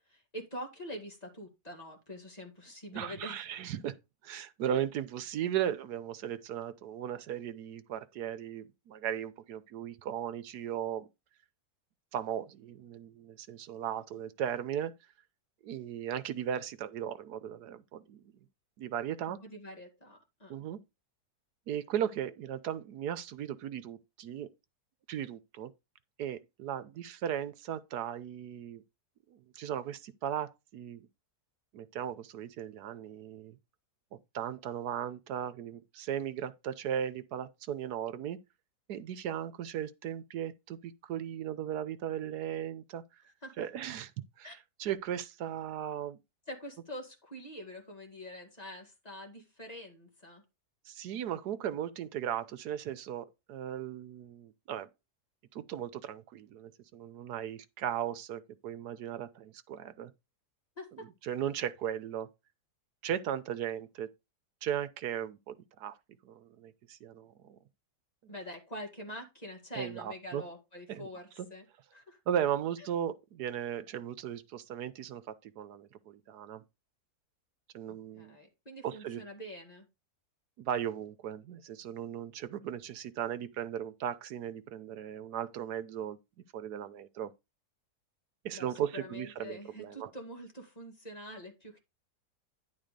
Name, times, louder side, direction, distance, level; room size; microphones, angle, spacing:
voice 1, 0.1-3.4 19.4-20.6 43.4-43.7 44.4-44.6 46.5-50.4 60.8-61.0 68.3-71.6 71.9-72.2 72.8-72.9 77.9-79.9 88.5-91.8, equal, 25° left, 2.4 m, -45 dB
voice 2, 2.9-3.9 4.2-11.1 12.1-14.9 15.6-18.3 18.8-19.4 20.5-20.8 21.7-24.5 25.1-25.7 26.2-28.8 29.3-31.1 31.7-33.6 34.1-38.4 38.9-43.0 43.6-44.5 44.8-46.2 50.9-54.9 55.5-60.1 61.0-62.3 63.0-64.1 64.6-66.0 66.2-67.6 68.2-68.3 69.7-70.4 70.9-71.1 71.4-71.5 72.3-76.6 77.7-78.4 78.8-79.2 80.6-86.2 86.5-87.3 88.4-90.1, right 9 dB, 80° right, 1.3 m, -37 dB
10.5 x 4.0 x 5.1 m
omnidirectional pair, 1.7 m